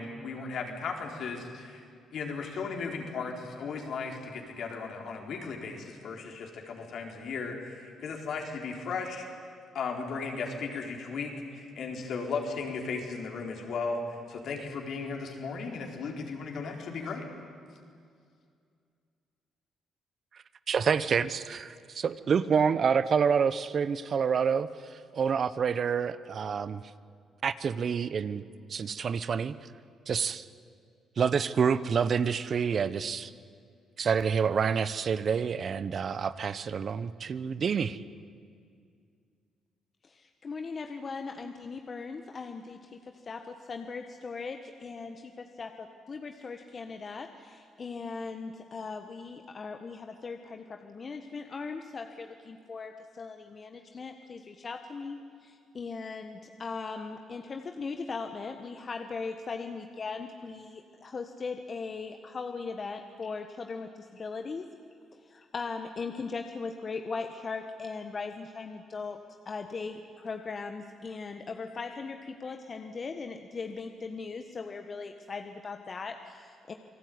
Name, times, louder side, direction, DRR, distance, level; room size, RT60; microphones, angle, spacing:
voice 1, 0.0-1.8 2.1-9.3 9.7-17.3, left 4 dB, 65° left, 2 dB, 4.4 m, -36 dB
voice 2, 20.7-26.8 27.4-28.4 28.7-29.5 30.1-30.5 31.2-33.3 34.0-38.0, right 6 dB, 50° right, 15 dB, 0.9 m, -28 dB
voice 3, 40.0-64.7 65.2-69.2 69.4-76.7, left 4 dB, 40° left, 5 dB, 1.5 m, -39 dB
28.5 x 19.5 x 9.6 m, 2.3 s
cardioid pair, 90°, 0 cm